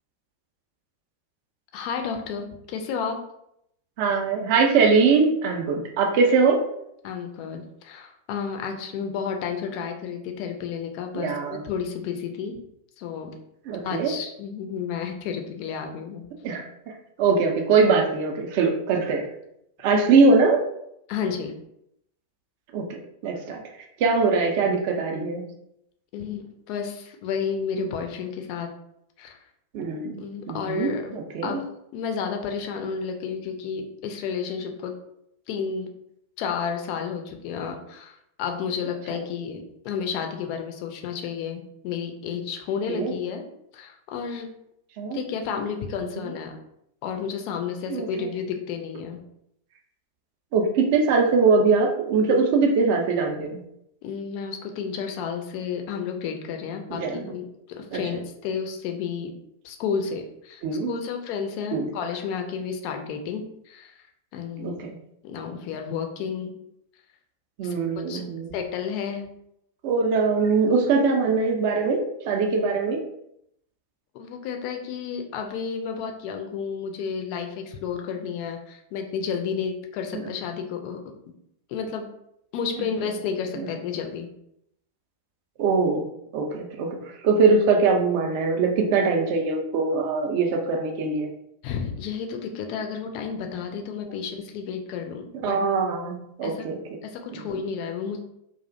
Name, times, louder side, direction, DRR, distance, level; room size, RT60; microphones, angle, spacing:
voice 1, 1.7-3.2 7.0-12.5 13.0-13.3 13.8-16.2 21.1-21.5 26.1-28.7 29.2-29.4 30.2-31.6 31.9-35.0 35.5-35.9 36.4-43.4 43.7-44.5 45.1-46.6 47.0-49.2 54.0-59.3 59.6-64.0 64.3-64.8 65.2-66.5 67.6-68.2 68.5-69.3 74.1-81.0 81.7-82.1 82.5-84.3 91.6-95.6 96.4-96.7 97.0-98.2, left 6 dB, 45° left, 4 dB, 0.4 m, -31 dB
voice 2, 4.0-6.6 11.1-11.6 13.7-14.1 16.4-16.6 17.2-19.3 19.8-20.6 22.7-23.6 24.0-25.4 29.7-31.6 43.0-43.1 45.0-45.2 47.9-48.3 50.5-53.6 56.9-57.2 57.9-58.0 60.6-60.9 61.7-61.9 64.6-65.0 67.6-68.5 69.8-73.0 80.1-80.2 83.6-83.7 85.6-86.1 86.3-87.0 87.2-91.3 95.4-96.7 97.3-97.6, right 4 dB, 45° right, 2 dB, 0.4 m, -22 dB
2.4 x 2.0 x 2.5 m, 0.78 s
figure-of-eight pair, 90°, 0 cm